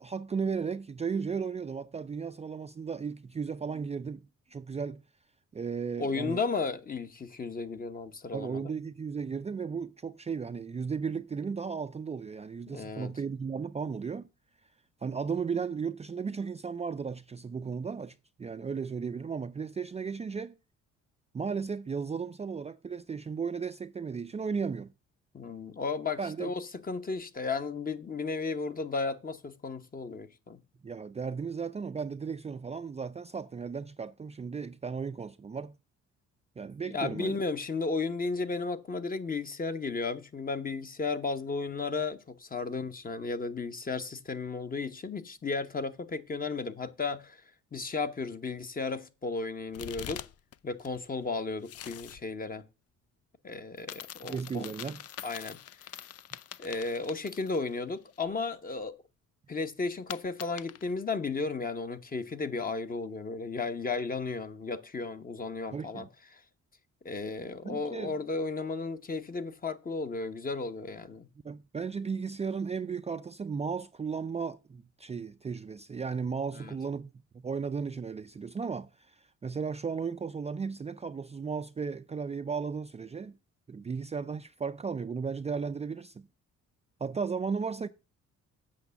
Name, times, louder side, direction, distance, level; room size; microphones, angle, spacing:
voice 1, 0.0-4.2 4.5-5.0 5.5-6.4 8.3-14.3 15.0-20.5 21.3-24.9 26.2-26.5 30.8-35.7 36.6-37.4 54.2-55.0 65.7-66.1 67.6-68.1 71.4-83.4 83.7-86.3 87.0-87.9, right 5 dB, 20° right, 0.4 m, -35 dB
voice 2, 6.0-8.8 12.7-13.1 25.3-30.6 36.9-47.4 47.7-50.3 50.6-52.7 53.4-54.7 55.2-55.6 56.6-59.0 59.5-66.1 66.3-66.4 67.0-71.3 76.5-76.7, left 4 dB, 30° left, 1.0 m, -34 dB
sound 1, 49.7-50.5 50.8-52.2 53.8-57.8 58.1-58.2 60.1-60.9, left 11 dB, 55° left, 0.5 m, -44 dB
8.2 x 6.2 x 6.9 m
cardioid pair, 90°, 30 cm